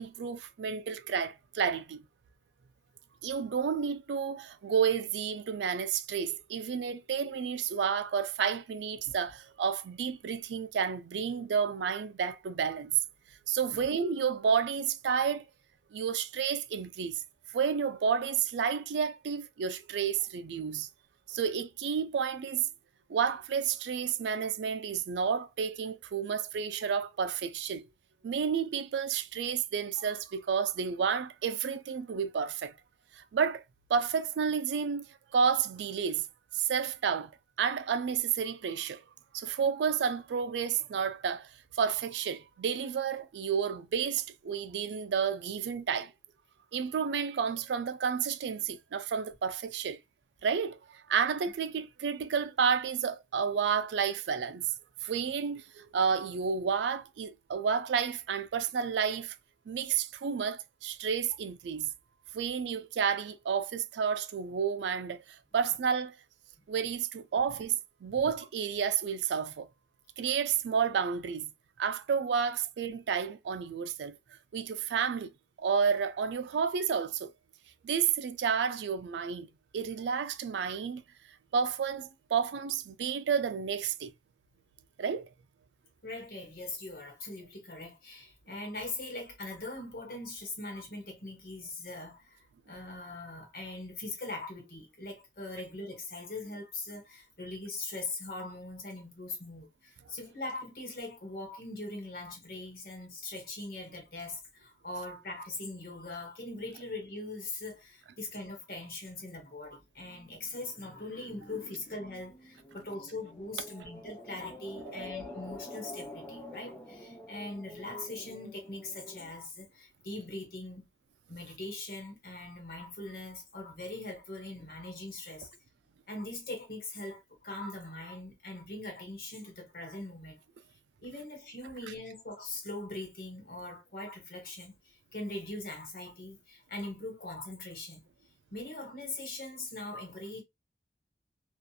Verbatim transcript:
improve mental cra- clarity. You don't need to go a gym to manage stress. Even a ten minutes walk or five minutes uh, of deep breathing can bring the mind back to balance. So when your body is tired, your stress increase. When your body is slightly active, your stress reduce. So a key point is workplace stress management is not taking too much pressure of perfection. Many people stress themselves because they want everything to be perfect, but perfectionism causes delays, self doubt, and unnecessary pressure. So focus on progress, not uh, perfection. Deliver your best within the given time. Improvement comes from the consistency, not from the perfection, right? Another cricket, critical part is a, a work-life balance. When uh, your work is work life and personal life mix too much, stress increase. When you carry office thoughts to home and personal worries to office, both areas will suffer. Create small boundaries. After work, spend time on yourself, with your family, or on your hobbies also. This recharge your mind. A relaxed mind performs, performs better the next day, right? Right, right. Yes, you are absolutely correct. And I say like another important stress management technique is uh, uh, and physical activity. Like uh, regular exercises helps uh, release stress hormones and improves mood. Simple activities like walking during lunch breaks and stretching at the desk or practicing yoga can greatly reduce uh, these kind of tensions in the body. And exercise not only improve physical health but also boost mental clarity and emotional stability, right? And relaxation techniques such as deep breathing, meditation, and mindfulness are very helpful in managing stress. And these techniques help calm the mind and bring attention to the present moment. Even a few minutes of slow breathing or quiet reflection can reduce anxiety and improve concentration. Many organizations now encourage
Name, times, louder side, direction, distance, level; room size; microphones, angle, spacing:
voice 1, 0.0-2.0 3.2-13.0 13.5-15.4 15.9-17.2 17.5-20.9 21.3-22.7 23.1-27.9 28.2-32.7 33.1-33.6 33.9-35.0 35.3-36.2 36.5-37.3 37.6-39.0 39.3-46.1 46.7-50.0 50.4-54.7 55.0-59.3 59.7-61.9 62.3-66.1 66.7-69.7 70.2-71.5 71.8-74.2 74.5-75.3 75.6-77.3 77.8-81.0 81.5-84.1 85.0-85.3 114.9-115.1, right 6 dB, 85° right, 0.3 m, -31 dB
voice 2, 86.0-120.9 121.3-125.5 126.1-130.4 131.0-138.0 138.5-140.4, left 2 dB, 55° left, 1.1 m, -41 dB
sound 1, 110.0-119.3, left 2 dB, 5° left, 0.5 m, -48 dB
2.7 x 2.4 x 2.2 m
head